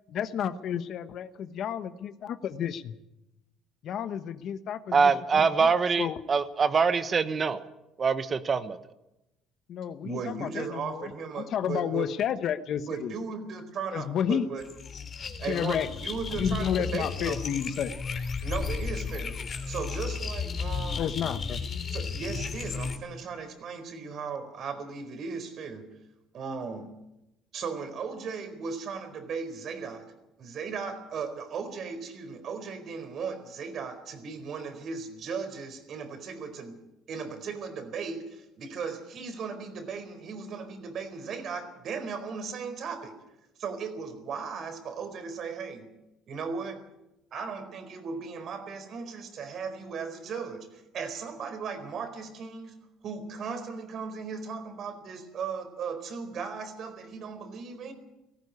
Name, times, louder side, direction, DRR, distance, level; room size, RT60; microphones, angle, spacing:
voice 1, 0.1-2.9 3.8-5.7 6.0-6.2 9.7-11.1 11.4-13.1 13.9-14.5 15.5-15.9 16.3-17.9 20.9-21.6, left 9 dB, 60° left, 12 dB, 1.2 m, -31 dB
voice 2, 4.9-7.6 8.0-8.8, right 5 dB, 35° right, 12 dB, 1.2 m, -24 dB
voice 3, 10.0-12.1 12.9-14.6 15.4-17.4 18.4-19.4 19.7-21.0 21.9-25.9 26.3-26.9 27.5-30.1 30.4-36.8 37.1-43.1 43.6-45.9 46.3-46.8 47.3-57.9, right 5 dB, 55° right, 8 dB, 4.3 m, -37 dB
sound 1, 14.6-23.0, left 5 dB, 40° left, 3.2 m, -34 dB
18.5 x 14.5 x 9.7 m, 0.93 s
supercardioid pair, 95°, 0 cm